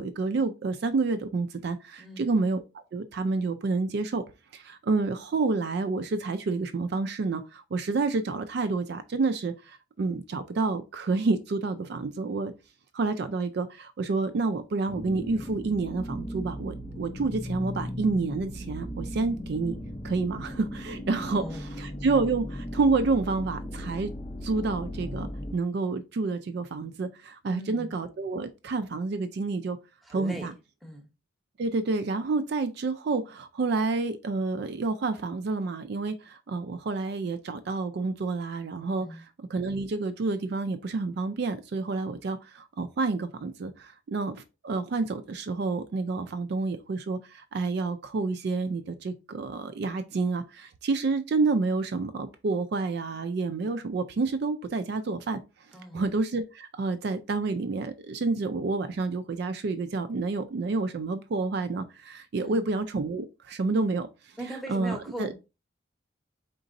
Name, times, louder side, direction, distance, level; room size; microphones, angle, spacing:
voice 1, 0.0-4.2 4.5-12.5 12.9-19.7 20.0-24.1 24.4-29.8 30.1-30.5 31.6-44.4 44.6-55.4 55.9-64.3 64.7-65.3, right 3 dB, 55° right, 0.3 m, -29 dB
voice 2, 2.0-2.3 21.2-21.6 27.5-27.9 30.0-30.5 30.8-31.1 39.0-39.2 55.7-56.0 62.4-62.7 64.4-65.3, equal, ahead, 0.8 m, -39 dB
sound 1, 14.9-25.5, equal, 25° left, 0.5 m, -37 dB
4.0 x 3.7 x 2.5 m
head